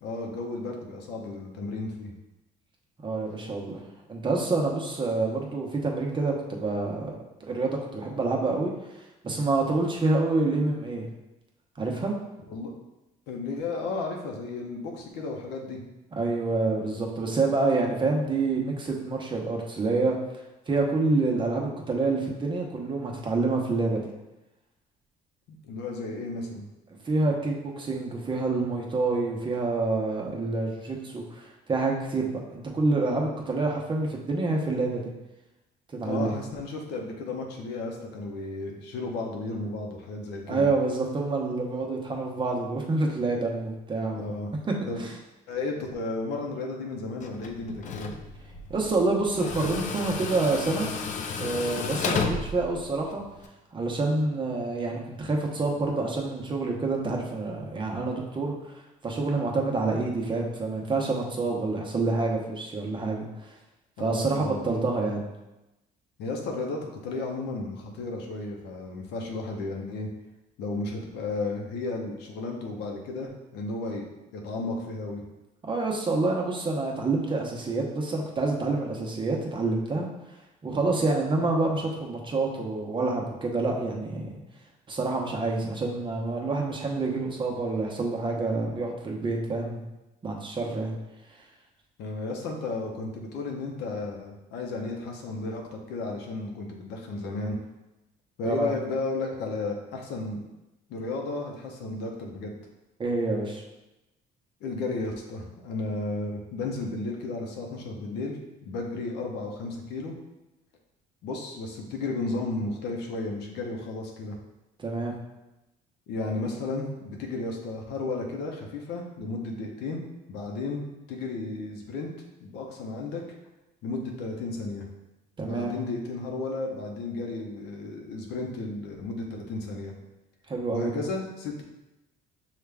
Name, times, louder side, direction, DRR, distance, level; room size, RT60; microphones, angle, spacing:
voice 1, 0.0-2.1 12.5-12.7 13.3-15.8 25.6-26.7 36.0-40.7 44.1-44.5 44.9-45.0 45.5-48.1 64.0-64.6 66.2-70.1 70.6-75.2 92.0-97.6 98.4-100.5 100.9-102.5 104.6-110.1 111.2-114.4 116.1-120.0 120.3-122.1 122.4-123.2 123.8-124.9 125.4-129.9 130.7-131.6, left 3 dB, 85° left, 1 dB, 0.8 m, -33 dB
voice 2, 3.0-3.8 4.1-7.1 7.5-8.7 9.2-11.1 11.8-12.1 16.2-20.2 20.7-24.1 27.0-35.0 36.0-36.3 40.5-44.3 44.7-45.1 48.7-50.9 51.4-53.2 53.7-63.5 64.0-65.3 75.7-80.1 80.6-84.4 84.9-89.8 90.2-91.0 98.4-98.7 103.0-103.6 114.8-115.1 125.4-125.7 130.5-130.9, right 3 dB, 30° right, 0 dB, 0.8 m, -27 dB
Tools, 47.2-53.5, left 5 dB, 45° left, 0.4 m, -33 dB
5.6 x 2.4 x 3.4 m, 0.97 s
cardioid pair, 110°, 17 cm